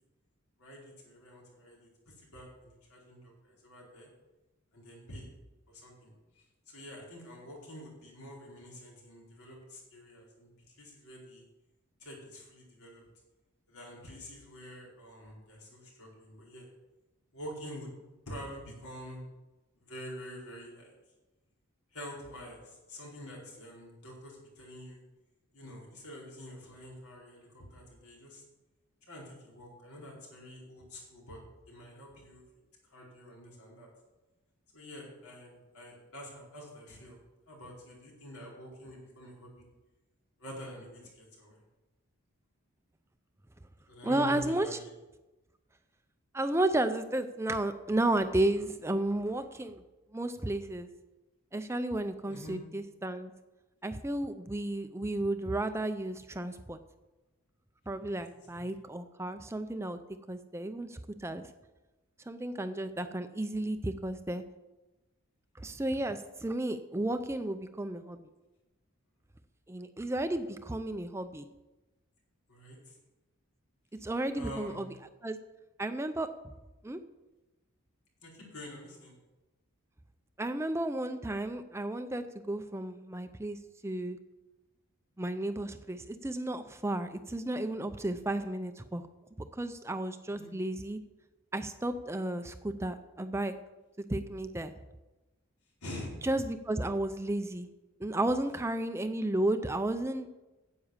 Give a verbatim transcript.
Ride it wherever you want to ride it, put it back in the charging dock that's over there, and then pay or something. So yeah, I think um, walking would be more reminiscent in developed areas, in the places where the tech is fully developed, than places where um, they're still struggling. But yeah, walking would probably become very, very, very like health wise, something that um, doctors will be telling you, you know, instead of using your flying car or helicopter today, just try and take a walk. I know that's very old school, but it might help you with cardio and this and that. So yeah, I, I that's how, that's what I feel. How about you? Do you think that walking will become a hobby rather than a way to get somewhere? Because I know Well, as most much people as much as it is now nowadays, um, walking most places, especially when it comes to mm-hmm. distance, I feel we we would rather use transport, probably like bike or car, something that will take us there, even scooters, something can just that can easily take us there. So yes, to me, walking will become a hobby. In- It's already becoming a hobby. right? It's already becoming a hobby Um, because I remember. Hmm? no, keep going. I'm listening. I remember one time I wanted to go from my place to my neighbor's place. It is not far. It is not even up to a five minute walk. Because I was just lazy, I stopped a scooter, a bike to take me there. Just because I was lazy. N- I wasn't carrying any load. I wasn't.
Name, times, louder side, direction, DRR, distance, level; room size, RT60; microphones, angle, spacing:
voice 1, 0.6-4.1 4.7-5.3 5.7-10.5 10.8-11.4 12.0-13.1 13.7-16.7 17.3-17.9 18.3-19.3 19.7-20.9 21.9-25.0 25.5-28.4 29.1-31.4 31.7-32.4 32.9-33.9 34.7-37.2 37.5-39.6 40.4-41.6 43.9-44.8 52.3-52.6 58.3-58.6 72.5-73.0 74.4-74.9 78.2-79.2 90.3-90.5 95.8-96.2, equal, 85° left, -3 dB, 4.5 m, -47 dB
voice 2, 44.0-44.8 46.3-49.8 50.1-50.9 51.5-53.3 53.8-56.8 57.9-60.0 60.3-61.5 62.3-64.4 65.6-68.2 69.7-71.5 74.0-74.9 75.2-75.4 75.8-76.3 76.8-77.0 80.4-83.6 83.8-84.2 85.2-89.1 89.5-91.0 91.5-93.5 94.1-94.7 96.2-97.7 98.0-100.3, right 1 dB, 10° right, 9 dB, 0.5 m, -33 dB
9.8 x 8.3 x 7.3 m, 1.1 s
head